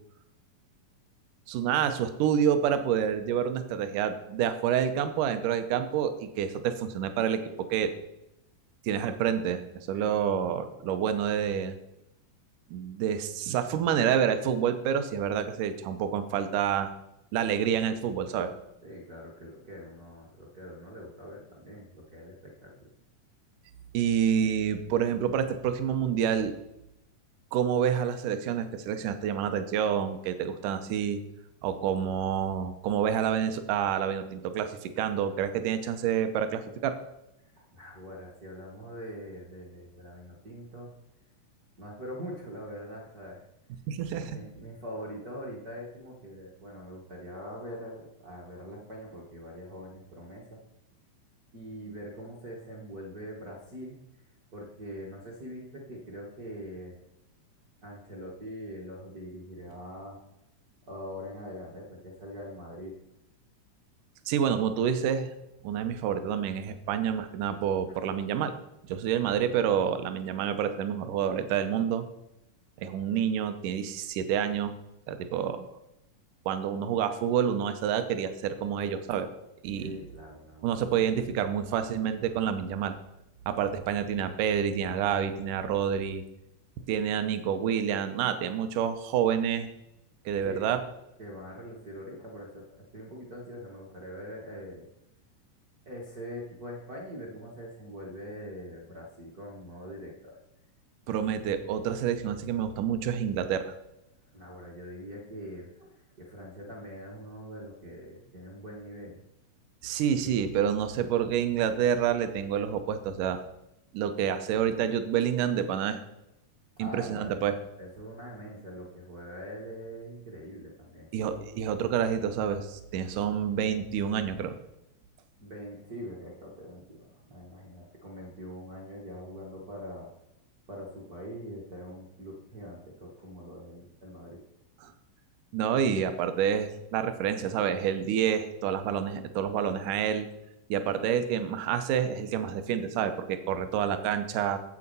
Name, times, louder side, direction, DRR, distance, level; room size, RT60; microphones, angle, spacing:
voice 1, 1.5-7.4 7.7-7.9 8.8-11.8 12.7-16.9 17.3-18.5 23.9-26.5 27.5-31.2 31.6-37.0 43.9-44.4 64.3-65.3 65.6-68.5 68.9-72.1 72.8-74.8 75.1-75.7 76.5-79.3 79.6-79.9 80.6-82.9 83.5-86.2 86.9-89.7 90.3-90.8 101.1-103.7 109.8-113.4 113.9-116.0 116.8-117.5 121.1-124.6 134.8-134.9 135.5-140.3 140.7-144.6, right 8 dB, 75° right, 9 dB, 2.2 m, -28 dB
voice 2, 18.8-22.9 37.4-40.9 41.8-43.4 44.2-50.6 51.5-54.0 54.5-57.0 57.8-60.2 60.8-63.0 67.9-68.1 79.7-80.8 90.4-90.8 91.2-92.7 92.9-94.9 95.8-100.4 104.3-109.2 116.8-117.3 117.8-121.1 125.4-130.1 130.7-134.4, equal, 60° right, -3 dB, 1.0 m, -43 dB
8.5 x 7.6 x 5.4 m, 0.85 s
omnidirectional pair, 3.9 m